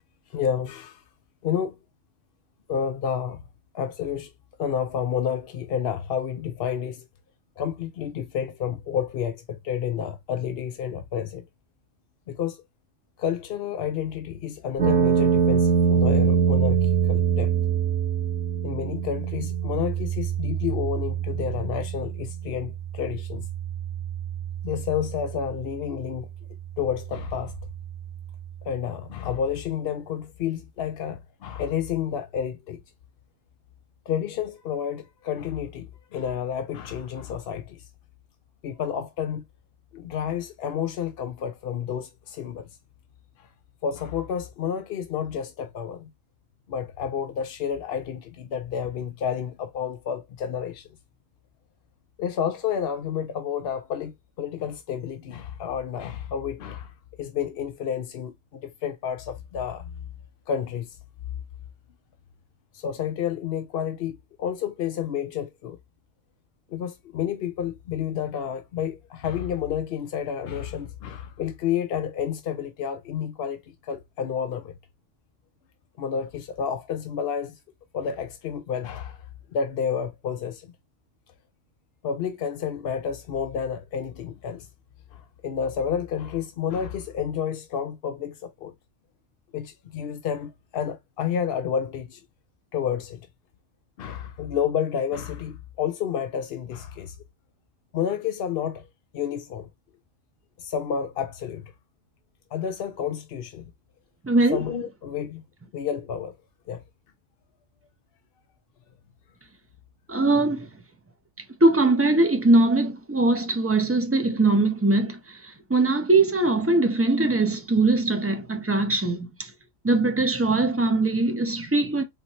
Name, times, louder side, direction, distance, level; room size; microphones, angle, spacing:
voice 1, 0.3-1.0 1.4-1.7 2.7-3.4 3.7-4.3 4.6-7.1 7.6-11.4 12.3-12.6 13.2-17.5 18.6-23.5 24.6-26.3 26.8-27.6 28.6-32.8 34.1-37.8 38.6-39.4 39.9-42.7 43.4-43.5 43.8-46.1 46.7-50.9 52.2-56.9 57.2-59.9 60.5-61.0 62.7-65.8 66.7-74.7 76.0-77.6 77.9-79.2 79.5-80.7 82.0-84.7 85.1-88.7 89.5-92.2 92.7-93.2 94.0-97.2 97.9-98.9 99.1-99.7 100.6-101.6 102.5-103.7 104.5-105.4 105.7-106.3 106.7-106.8, left 8 dB, 60° left, 0.7 m, -30 dB
sound 1, 14.8-28.8, right 7 dB, 80° right, 1.8 m, -26 dB
voice 2, 104.2-104.6 110.1-110.7 111.6-115.2 115.7-119.3 119.8-122.0, right 2 dB, 15° right, 0.6 m, -21 dB
4.2 x 3.8 x 3.0 m
omnidirectional pair, 1.3 m